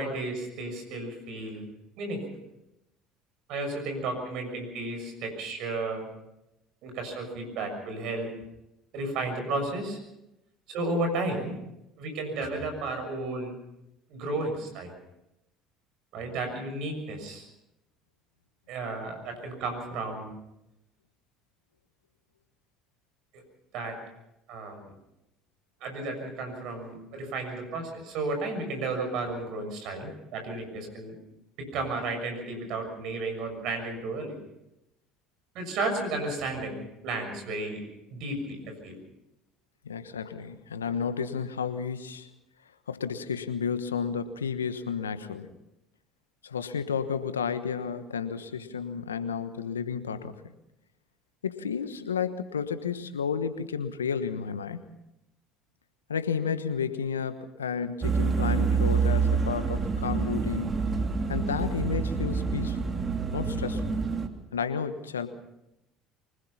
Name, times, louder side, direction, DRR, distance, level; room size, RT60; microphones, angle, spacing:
voice 1, 0.0-1.7 2.0-2.2 3.5-6.1 6.8-8.3 8.9-10.0 10.7-11.6 12.0-13.6 14.1-14.9 16.1-17.5 18.7-20.3 23.3-23.4 23.7-24.0 24.5-24.9 25.8-31.2 31.6-34.4 35.5-37.8 38.1-38.9, right 2 dB, 60° right, 5 dB, 6.6 m, -33 dB
voice 2, 39.8-42.3 42.9-45.5 46.4-50.3 51.4-54.8 56.1-60.7 61.3-63.0 63.3-63.9 64.5-65.3, left 6 dB, 90° left, 11 dB, 1.2 m, -32 dB
sound 1, 58.0-64.3, right 5 dB, 30° right, 2.5 m, -27 dB
24.5 x 19.5 x 5.8 m, 0.88 s
hypercardioid pair, 65°, 0 cm